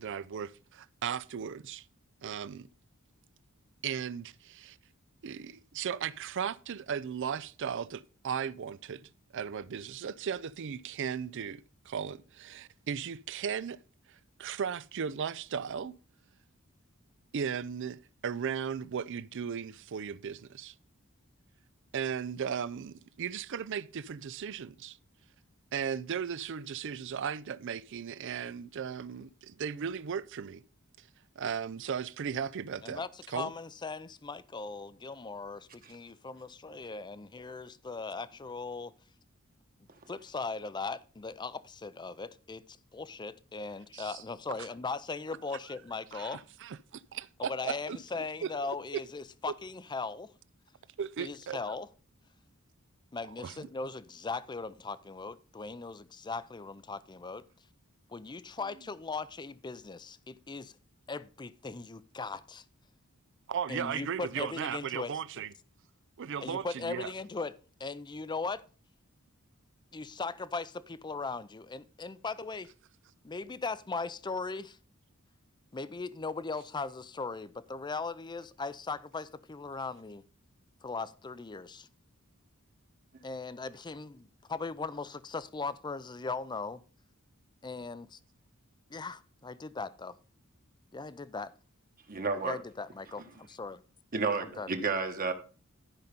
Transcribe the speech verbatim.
that I've worked afterwards. Um, and so I crafted a lifestyle that I wanted out of my business. That's the other thing you can do, Colin, is you can craft your lifestyle in around what you're doing for your business. And um, you just got to make different decisions. And they're the sort of decisions I end up making, and um, they really work for me. Um, so I was pretty happy about and that. And that's a Colin? Common sense Michael Gilmore speaking to you from Australia. And here's the actual flip side of that, the opposite of it. It's bullshit. And uh, no, sorry, I'm not saying you're bullshit, Michael. But what I am saying, though, is it's fucking hell. It is hell. Magnificent knows exactly what I'm talking about. Dwayne knows exactly what I'm talking about. When you try to launch a business, it is everything you got. Oh, yeah, and I agree with you on that. When you're it. launching, when you're and launching, you put everything yeah. into it, and you know what? You sacrifice the people around you. And and by the way, maybe that's my story. Maybe nobody else has a story, but the reality is, I sacrificed the people around me for the last thirty years. And I became probably one of the most successful entrepreneurs, as y'all know. And yeah, I did that though. Yeah, I did that. You know what? Yeah, I did that, Michael. I'm sorry. You know what, you guys, uh,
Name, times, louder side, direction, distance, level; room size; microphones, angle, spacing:
voice 1, 0.0-1.8 2.2-2.7 3.8-4.8 5.2-11.6 11.9-13.8 14.1-15.9 17.3-20.7 21.9-25.0 25.7-30.6 31.0-31.1 31.4-33.0 33.3-33.5 43.9-44.2 46.1-48.5 51.0-51.6 53.4-53.7 63.5-65.5 66.2-67.1, right 7 dB, 60° right, 0.4 m, -36 dB
voice 2, 32.8-38.9 40.1-46.4 47.4-50.3 51.2-51.9 53.1-57.4 58.1-60.7 61.1-62.6 63.7-65.1 66.4-68.6 69.9-72.7 73.2-74.8 75.7-80.2 80.8-81.9 83.2-86.8 87.6-88.2 88.9-90.2 90.9-91.5 92.4-93.8 94.4-94.7, left 4 dB, 20° left, 0.5 m, -39 dB
voice 3, 92.1-92.6 94.1-95.3, right 4 dB, 40° right, 1.3 m, -31 dB
12.0 x 5.5 x 5.2 m
head